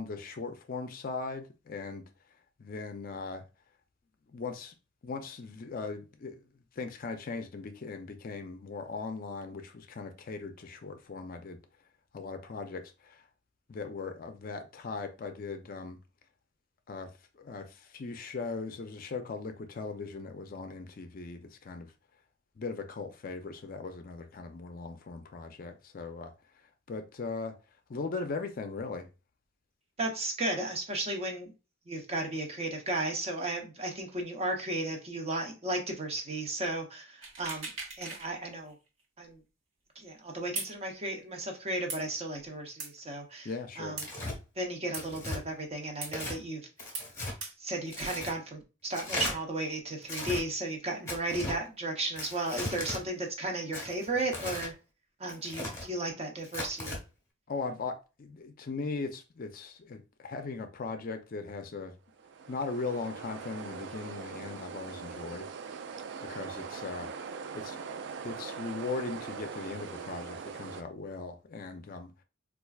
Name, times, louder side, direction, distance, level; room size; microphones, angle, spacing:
voice 1, 0.0-2.0 2.6-3.5 4.3-4.8 5.0-6.4 6.8-11.6 12.1-13.2 13.7-16.0 16.9-17.1 17.4-21.9 22.6-26.3 26.9-27.5 27.9-29.1 43.4-44.0 57.5-62.0 62.5-65.5 66.2-67.1 67.5-67.8 68.2-72.1, left 4 dB, 45° left, 0.4 m, -39 dB
voice 2, 30.0-31.5 31.9-37.7 38.0-38.7 39.2-39.4 40.0-43.5 43.8-44.0 44.6-46.6 47.6-54.7 55.2-57.0, right 2 dB, 30° right, 0.7 m, -34 dB
sound 1, 37.2-38.3 38.7-38.8 40.6-40.7 41.9-42.0 42.8-42.9 44.0-44.1 44.9-45.0 46.0-46.1 46.9-47.1 47.4-47.5, right 3 dB, 75° right, 1.1 m, -38 dB
Tearing, 44.0-44.4 45.0-45.4 46.1-46.4 46.8-47.4 47.9-48.3 48.9-49.3 50.0-50.4 51.1-51.6 52.2-53.0 53.7-54.7 55.3-55.9 56.4-57.0, left 2 dB, 15° left, 1.0 m, -37 dB
sound 2, 62.1-70.8, right 5 dB, 60° right, 0.3 m, -41 dB
4.4 x 2.4 x 2.3 m
head